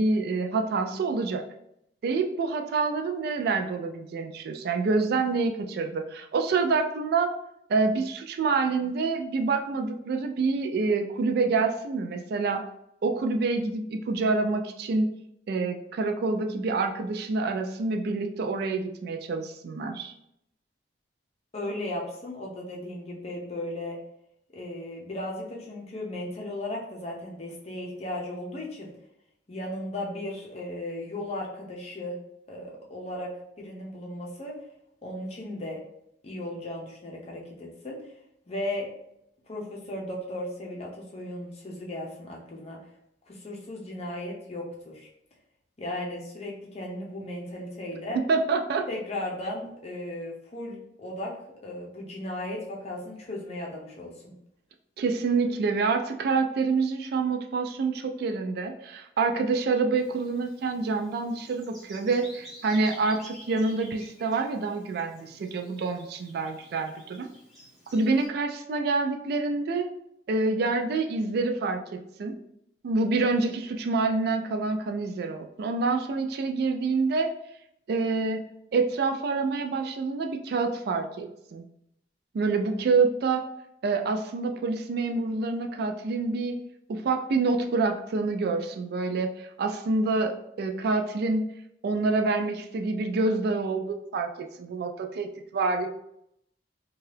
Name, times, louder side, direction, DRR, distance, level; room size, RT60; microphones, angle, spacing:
voice 1, 0.0-1.4 2.0-7.3 7.7-12.6 13.0-15.1 15.5-20.1 48.1-48.9 55.0-67.3 67.9-69.9 70.3-72.4 72.8-77.3 77.9-78.4 78.7-81.6 82.3-83.4 83.8-86.6 86.9-91.5 91.8-95.9, right 3 dB, 60° right, 5 dB, 0.3 m, -27 dB
voice 2, 21.5-24.0 24.5-28.9 29.5-32.2 32.5-33.3 33.6-34.5 35.0-35.8 36.2-38.1 38.5-38.9 39.5-42.8 43.3-45.1 45.8-48.2 48.9-51.3 51.6-54.3, left 1 dB, 35° left, -2 dB, 0.7 m, -36 dB
Bird vocalization bird call bird song, 60.0-68.3, equal, ahead, 1.4 m, -50 dB
2.7 x 2.3 x 3.2 m, 0.76 s
head